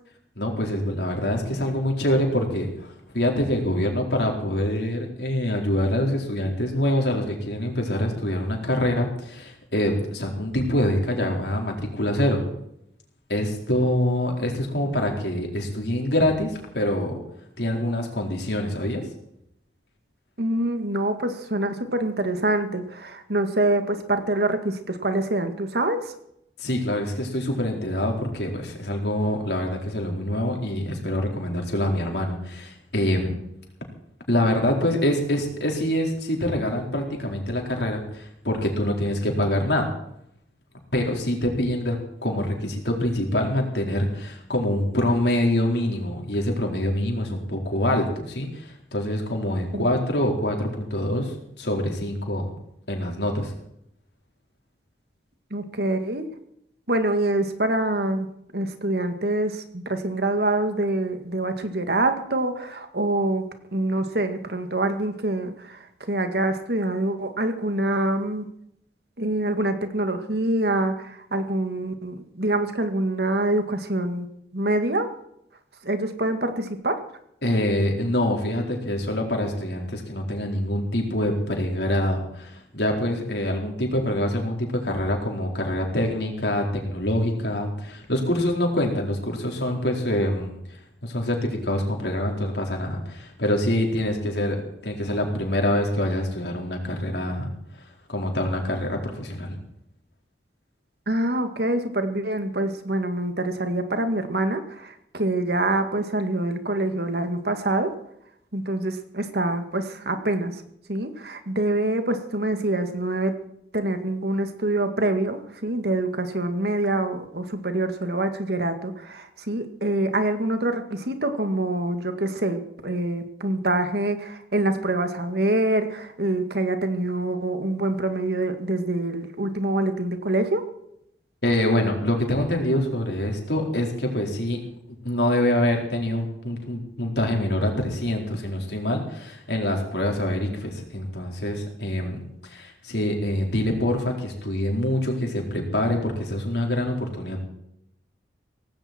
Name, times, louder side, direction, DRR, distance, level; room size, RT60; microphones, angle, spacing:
voice 1, 0.4-12.4 13.3-17.1 17.6-19.0 26.6-33.3 34.3-39.9 40.9-52.5 52.9-53.5 77.4-90.6 91.0-97.5 97.8-97.9 98.1-99.6 131.4-134.6 135.0-147.4, left 1 dB, 75° left, 1 dB, 4.4 m, -25 dB
voice 2, 20.4-26.1 49.7-49.9 55.5-56.3 56.9-58.3 58.5-68.5 69.2-74.3 74.5-75.1 75.8-77.0 101.1-107.9 108.5-110.6 110.9-113.4 113.7-130.6, right 1 dB, 65° right, 7 dB, 2.0 m, -25 dB
18.0 x 16.5 x 4.5 m, 0.75 s
head